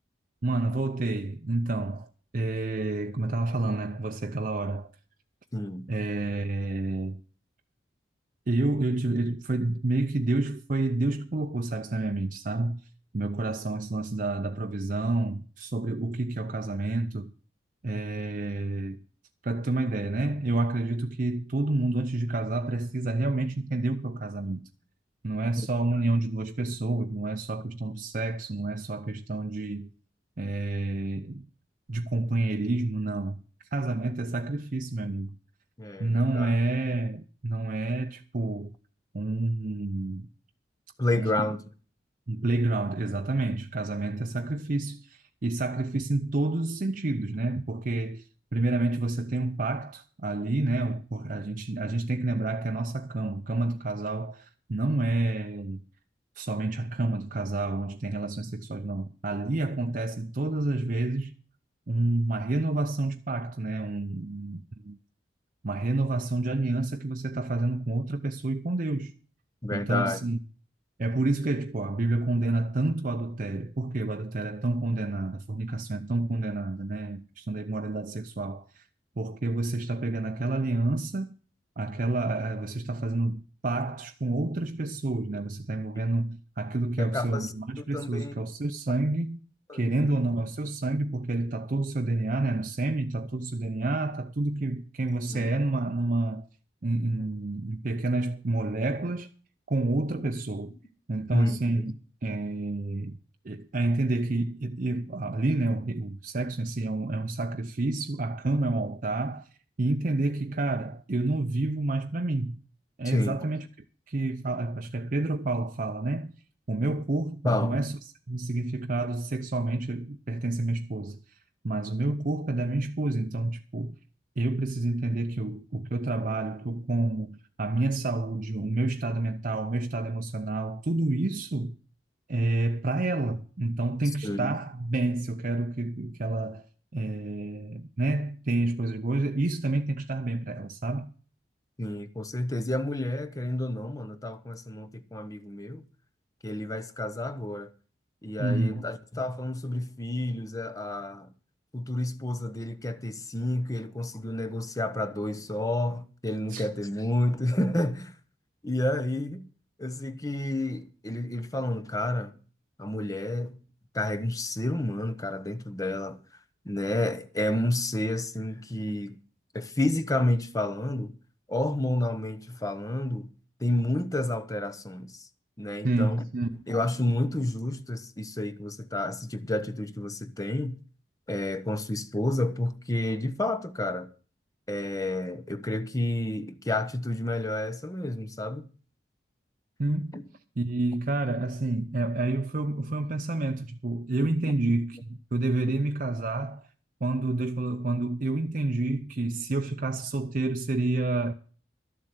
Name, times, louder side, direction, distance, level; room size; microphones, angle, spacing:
voice 1, 0.4-4.9 5.9-7.2 8.5-12.8 13.1-17.3 17.8-19.0 19.4-24.6 25.2-29.9 30.4-31.5 31.9-33.4 33.7-35.4 36.0-38.7 39.1-40.3 41.1-41.5 42.3-48.3 48.5-55.8 56.4-61.3 61.9-65.0 65.6-69.1 69.7-70.4 71.0-78.8 79.2-81.3 81.8-89.4 89.7-96.5 96.8-99.3 99.7-100.7 101.1-101.9 102.2-103.2 103.4-109.5 109.8-112.6 113.0-113.7 114.1-116.3 116.7-118.0 118.3-121.2 121.6-124.0 124.4-131.8 132.3-136.7 136.9-141.1 148.4-148.9 156.5-156.7 175.8-176.6 189.8-190.2 190.6-196.7 197.0-201.3, right 2 dB, 45° right, 0.6 m, -29 dB
voice 2, 5.5-5.9 35.8-36.6 41.0-41.6 69.6-70.2 87.0-87.5 87.8-88.3 89.7-90.1 95.3-95.5 97.2-97.3 101.3-101.9 113.0-113.4 117.4-117.8 134.2-134.5 141.8-145.8 146.4-147.7 148.2-151.3 151.7-158.2 158.6-159.4 159.8-162.4 162.8-163.6 163.9-166.2 166.6-169.2 169.5-171.1 171.5-173.3 173.6-175.3 175.6-176.2 176.7-180.8 181.3-184.1 184.7-188.7 190.1-190.2, left 1 dB, 20° left, 0.9 m, -30 dB
12.5 x 7.4 x 8.1 m
head